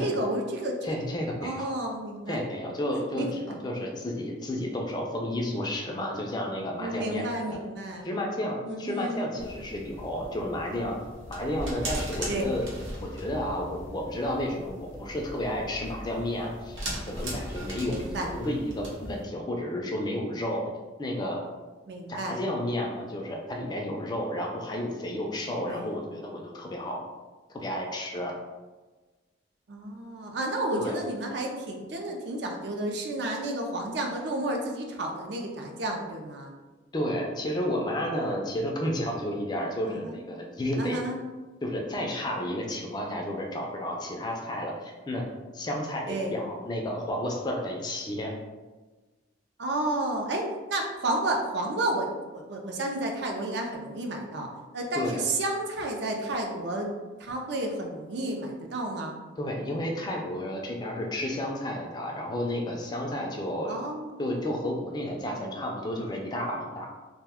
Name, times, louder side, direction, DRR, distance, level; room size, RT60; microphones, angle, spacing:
voice 1, 0.0-1.0 1.4-2.4 3.2-3.3 6.8-8.1 8.7-9.3 12.3-12.5 17.9-18.3 21.9-22.4 25.7-25.9 29.7-36.5 39.9-40.2 40.8-41.2 46.1-46.3 49.6-54.5 54.7-56.9 57.2-59.1 63.7-64.2, right 1 dB, 60° right, 2 dB, 0.4 m, -31 dB
voice 2, 0.8-1.7 2.3-7.6 8.0-11.0 11.3-12.6 13.0-16.8 17.1-20.6 21.0-21.4 22.1-27.0 27.5-28.3 30.8-31.0 36.9-41.0 41.6-45.3 45.5-48.3 55.0-55.2 59.4-63.7 64.2-66.9, left 1 dB, 20° left, 0 dB, 0.3 m, -31 dB
sound 1, 9.4-19.2, equal, 75° right, 0.8 m, -39 dB
2.5 x 2.1 x 3.4 m, 1.2 s
head